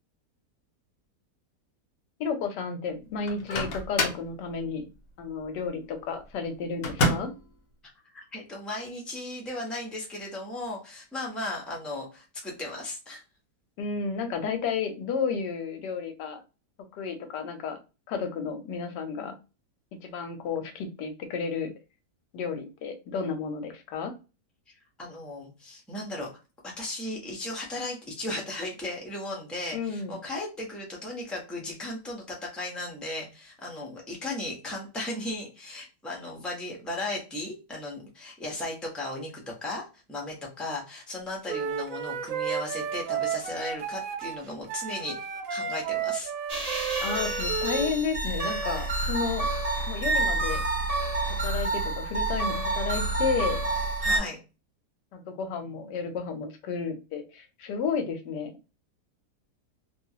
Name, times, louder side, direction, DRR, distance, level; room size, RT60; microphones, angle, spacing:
voice 1, 2.2-4.9 5.2-7.3 13.8-16.4 16.9-17.8 18.1-19.3 20.0-21.7 22.3-24.1 29.7-30.2 47.0-49.5 49.9-50.6 51.4-53.6 54.0-54.2 55.1-58.5, left 5 dB, 85° left, 7 dB, 1.3 m, -32 dB
Microwave oven, 3.3-4.3 6.8-7.4, left 1 dB, 65° left, 1.1 m, -27 dB
voice 2, 8.1-13.2 24.7-26.3 26.6-45.2 45.5-46.3 46.7-46.8 54.0-54.4, left 2 dB, ahead, -2 dB, 0.5 m, -36 dB
Wind instrument woodwind instrument, 41.5-47.9, right 7 dB, 70° right, 0.8 m, -32 dB
sound 1, 46.5-54.2, right 2 dB, 35° right, 1.2 m, -28 dB
2.9 x 2.4 x 2.7 m, 0.30 s
omnidirectional pair, 1.8 m